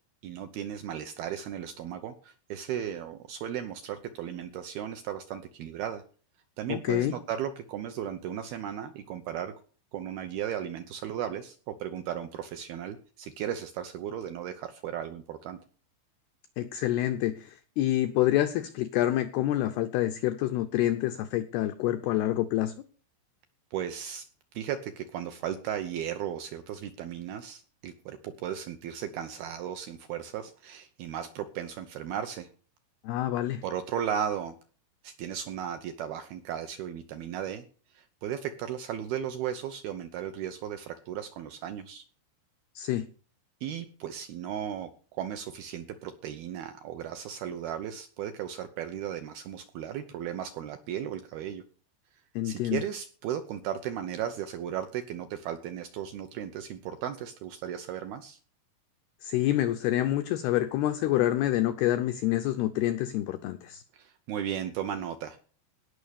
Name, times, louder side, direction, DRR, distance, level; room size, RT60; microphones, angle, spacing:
voice 1, 0.2-6.0 6.6-9.5 9.9-15.6 23.7-24.3 24.5-32.5 33.6-34.5 35.0-37.6 37.9-42.1 43.6-44.9 45.2-51.6 52.4-58.4 63.9-65.4, right 9 dB, 75° right, 8 dB, 2.3 m, -36 dB
voice 2, 6.7-7.1 16.6-22.7 33.0-33.6 42.8-43.1 52.4-52.8 59.2-63.8, left 14 dB, 85° left, 10 dB, 2.3 m, -27 dB
18.0 x 6.3 x 7.0 m, 0.40 s
omnidirectional pair, 5.5 m